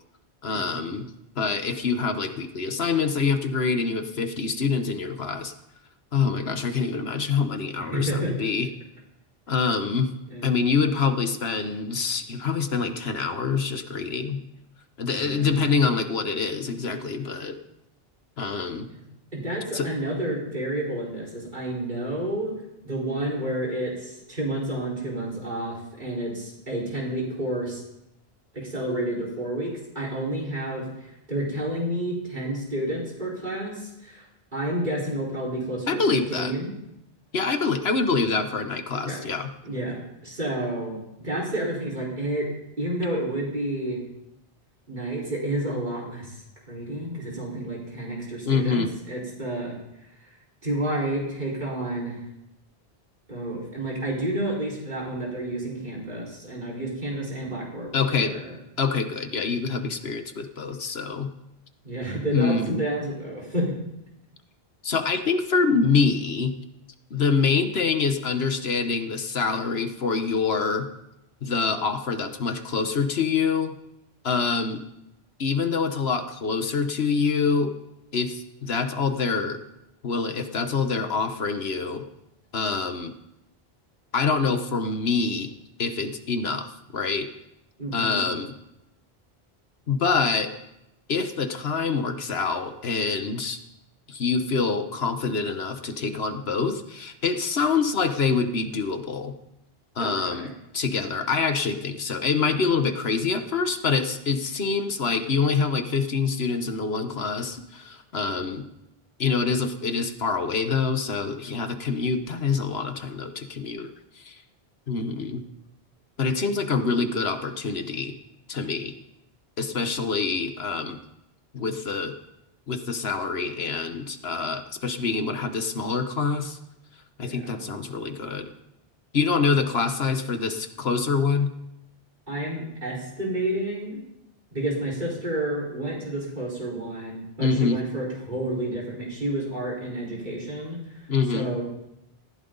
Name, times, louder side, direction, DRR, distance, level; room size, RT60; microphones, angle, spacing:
voice 1, 0.4-1.1 1.4-5.5 6.1-8.7 9.5-10.1 10.4-14.4 15.0-17.6 18.4-18.9 19.7-19.9 35.9-36.5 37.3-39.5 48.5-48.9 57.9-58.3 58.8-61.3 62.3-62.8 64.8-66.5 67.1-70.9 71.4-73.8 74.2-74.8 75.4-77.7 78.1-79.6 80.0-82.0 82.5-83.1 84.1-85.5 85.8-86.7 86.9-87.3 87.9-88.5 89.9-90.5 91.1-93.6 94.1-99.3 99.9-108.6 109.2-113.9 114.2-114.4 114.9-115.4 116.2-118.2 118.5-118.9 119.6-121.0 121.5-122.1 122.7-126.6 127.2-128.5 129.1-131.5 137.4-137.8 141.1-141.5, left 5 dB, 75° left, 8 dB, 1.4 m, -25 dB
voice 2, 7.8-8.3 10.3-10.5 15.1-15.6 18.9-19.0 19.3-22.5 22.8-27.8 28.5-34.2 34.5-36.7 39.1-39.2 39.6-42.5 42.8-44.1 44.9-46.3 46.7-49.8 50.6-52.2 53.3-58.5 61.8-63.7 87.8-88.3 100.0-100.5 127.2-127.7 132.3-134.0 134.5-141.1 141.3-141.6, right 1 dB, 50° right, -2 dB, 5.0 m, -30 dB
19.0 x 15.5 x 4.0 m, 0.86 s
omnidirectional pair, 1.1 m